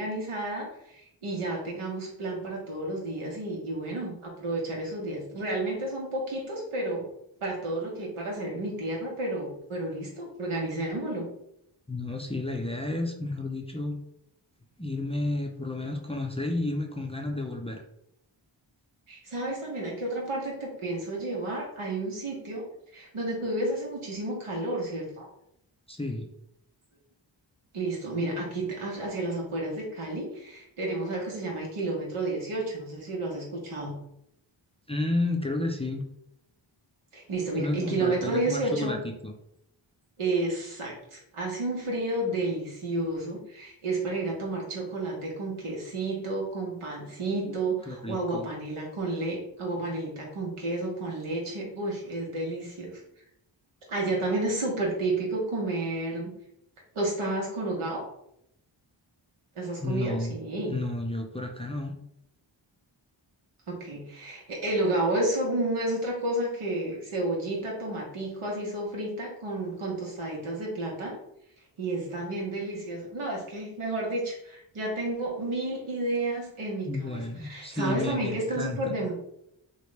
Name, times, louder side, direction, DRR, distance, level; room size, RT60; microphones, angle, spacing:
voice 1, 0.0-7.0 7.4-11.3 19.1-22.6 22.9-25.3 27.7-33.9 37.1-38.9 40.2-53.0 53.9-56.3 56.9-58.1 59.6-60.8 63.7-71.2 71.8-79.1, right 2 dB, 85° right, -2 dB, 1.1 m, -31 dB
voice 2, 11.9-14.0 14.8-17.8 25.9-26.3 34.9-36.0 37.6-39.3 47.5-47.6 47.9-48.5 59.8-60.4 60.7-61.9 76.9-79.0, left 2 dB, 15° left, 2 dB, 0.5 m, -31 dB
3.1 x 2.5 x 3.2 m, 0.78 s
cardioid pair, 45°, 48 cm